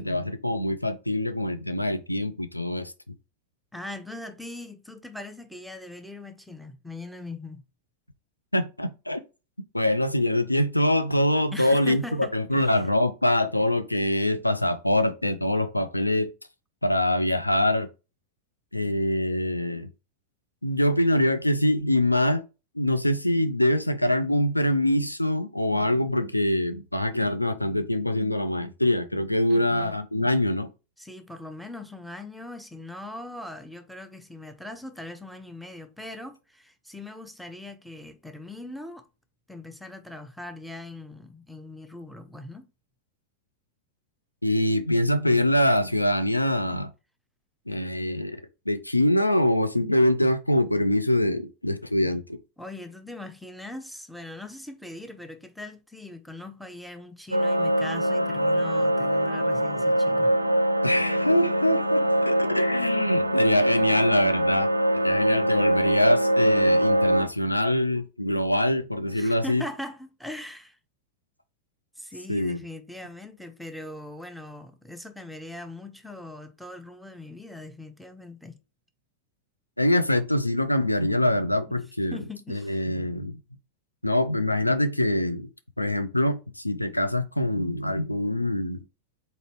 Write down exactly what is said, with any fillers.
va a ser como muy factible con el tema del tiempo y todo esto. Ah, entonces a ti, ¿tú te parece que ya debería irme a China mañana mismo? Bueno, si ya tú tienes todo, todo, todo listo, por ejemplo, la ropa, todo lo que es pasaporte, todos los papeles para viajar, eh, yo opinaría que sí, y más, no sé si debes sacar algún permiso o algo porque vas a quedarte bastante tiempo haciendo la maestría, creo que Ujú. dura un año, ¿no? Sí, por lo menos un año, y si no, yo creo que si me atraso, tal vez un año y medio, pero sí me gustaría que termino de empezar a trabajar ya en, en mi rubro, pues, ¿no? ¿Y piensas pedir la ciudadanía eh, de China o simplemente vas como permiso de, de estudiante? Oye, ¿tú te imaginas? Bueno, no sé si pedir, pero ¿qué tal si conozco ahí a un chino y me caso y termino teniendo la residencia china? Sería genial, la verdad. Sería genial, te volverías eh, internacional, global, por decirlo así. Sí, Sí. definitivamente, pero bueno, eso cambiaría mucho todo el rumbo de mi vida, definitivamente. En efecto, sí lo cambiaría, la verdad, porque eh, no, pues imagínate que, por ejemplo, si te casas con algún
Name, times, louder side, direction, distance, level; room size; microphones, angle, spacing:
voice 1, 0.0-3.1 8.5-9.2 9.7-12.0 12.3-16.3 16.8-17.9 18.7-19.9 20.6-22.4 22.7-30.7 44.4-46.9 47.7-48.4 48.7-52.4 60.8-64.7 65.0-69.6 72.3-72.6 79.8-82.2 82.5-83.4 84.0-85.5 85.8-88.8, left 1 dB, 85° left, 0.5 m, -24 dB
voice 2, 3.7-7.6 11.5-12.7 29.5-29.9 31.0-39.1 39.5-42.7 52.6-60.3 69.1-70.8 72.0-78.6 82.1-82.8, left 2 dB, ahead, 0.6 m, -40 dB
sound 1, 57.3-67.3, right 1 dB, 85° right, 0.4 m, -23 dB
4.0 x 3.9 x 3.0 m
figure-of-eight pair, 90°, 0 cm